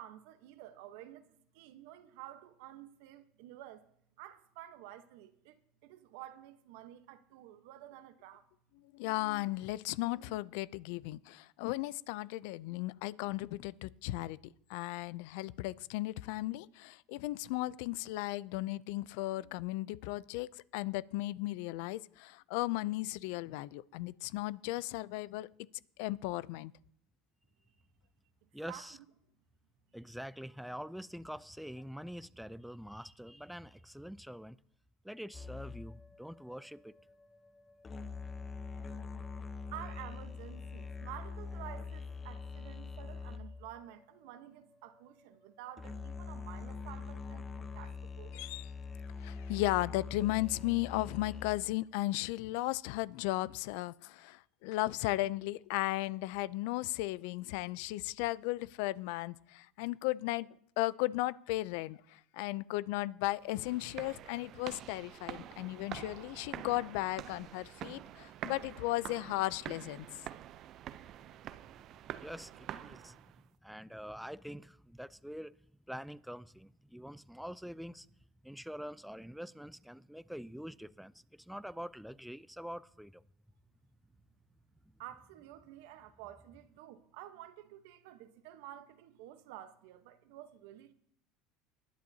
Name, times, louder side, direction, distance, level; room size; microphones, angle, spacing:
voice 1, 0.0-3.9 4.2-8.4 28.7-29.0 39.7-48.5 85.0-90.9, right 13 dB, 75° right, 1.0 m, -51 dB
voice 2, 8.9-14.4 14.7-25.5 26.0-26.7 48.3-48.7 49.2-60.5 60.8-70.1, left 18 dB, 75° left, 0.4 m, -35 dB
voice 3, 28.5-29.0 29.9-34.6 35.0-37.0 72.1-73.2 73.6-75.5 75.9-78.1 78.4-83.2, equal, ahead, 0.4 m, -45 dB
sound 1, 35.3-43.8 45.8-51.6, left 5 dB, 25° left, 0.9 m, -44 dB
sound 2, 63.4-73.4, right 12 dB, 50° right, 0.5 m, -47 dB
20.5 x 10.5 x 2.8 m
supercardioid pair, 110°, 0 cm